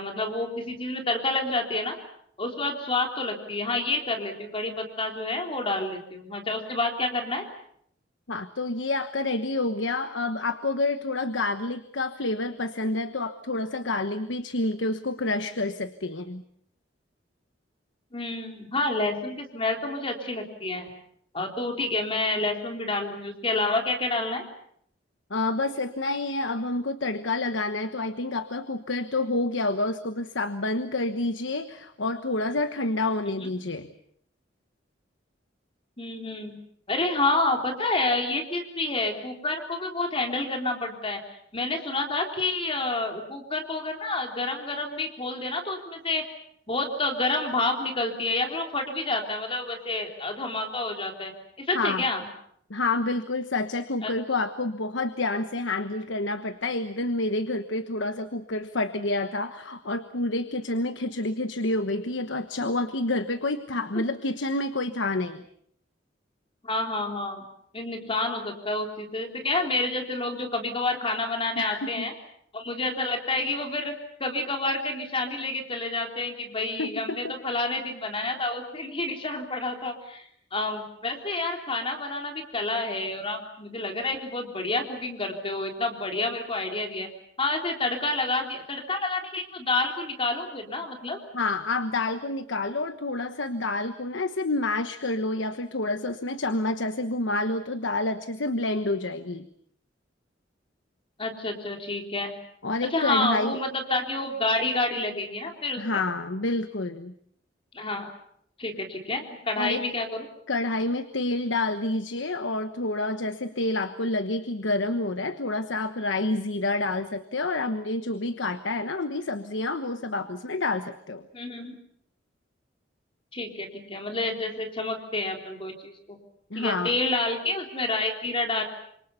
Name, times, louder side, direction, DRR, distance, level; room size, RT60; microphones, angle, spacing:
voice 1, 0.0-2.0 2.4-7.5 18.1-20.9 21.3-24.4 33.4-33.5 36.0-36.6 36.9-41.2 41.5-46.2 46.7-51.3 51.6-52.2 54.0-54.1 66.6-67.4 67.7-72.1 72.5-73.9 74.2-87.1 87.4-91.2 101.2-102.3 102.9-105.8 107.7-108.1 108.6-110.3 121.3-121.7 123.3-126.2 126.6-128.6, left 2 dB, 30° left, 3 dB, 3.7 m, -29 dB
voice 2, 8.3-16.4 25.3-33.9 51.7-52.1 52.7-65.4 71.5-72.1 76.8-77.3 91.3-99.5 102.6-103.6 105.8-107.1 109.6-109.8 110.5-121.3 126.5-127.0, left 2 dB, 85° left, 9 dB, 1.2 m, -28 dB
27.5 x 26.5 x 7.0 m, 0.69 s
head